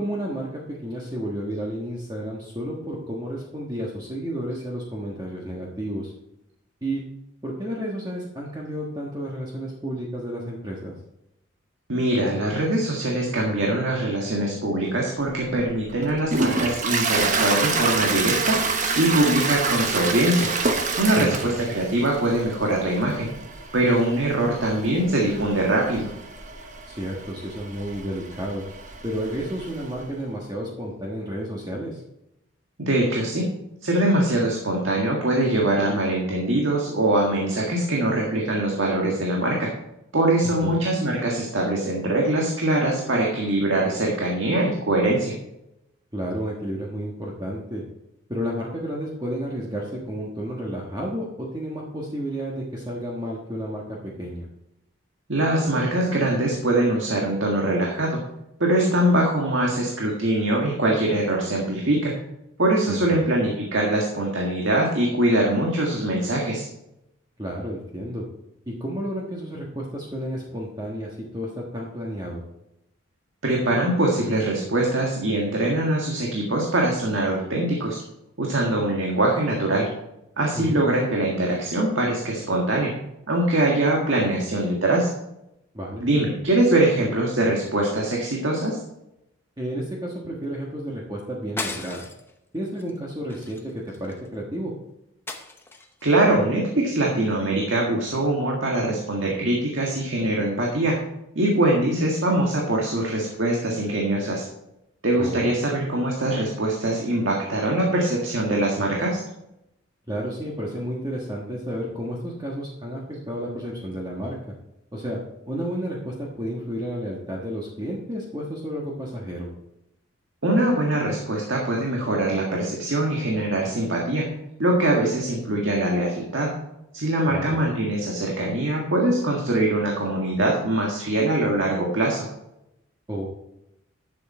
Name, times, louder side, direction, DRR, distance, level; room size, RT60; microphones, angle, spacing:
voice 1, 0.0-6.1 6.8-7.0 7.4-10.9 21.2-21.5 26.9-28.6 29.0-32.0 40.6-40.8 46.1-47.8 48.3-53.8 54.2-54.5 62.9-63.0 67.4-68.2 68.7-72.4 80.5-80.8 85.7-86.0 89.6-92.1 92.5-94.7 105.2-105.5 110.1-114.3 114.9-115.2 115.4-119.5 127.3-127.6 133.1-133.3, equal, 20° right, -3 dB, 1.3 m, -31 dB
voice 2, 11.9-18.5 19.0-20.5 21.0-23.3 23.7-26.1 32.8-33.5 33.8-39.7 40.1-45.3 55.3-58.2 58.6-62.1 62.6-66.7 73.4-78.0 78.4-79.9 80.4-82.9 83.3-85.1 86.0-88.8 96.0-101.0 101.4-104.4 105.0-109.2 120.4-124.3 124.6-126.5 126.9-132.3, right 1 dB, 65° right, -1 dB, 1.8 m, -23 dB
Toilet flush, 15.3-30.0, right 4 dB, 35° right, 1.0 m, -28 dB
sound 1, 91.6-92.3 92.8-93.0 93.3-94.3 95.3-96.0, left 3 dB, 10° left, 0.7 m, -35 dB
11.0 x 7.2 x 4.3 m, 0.86 s
head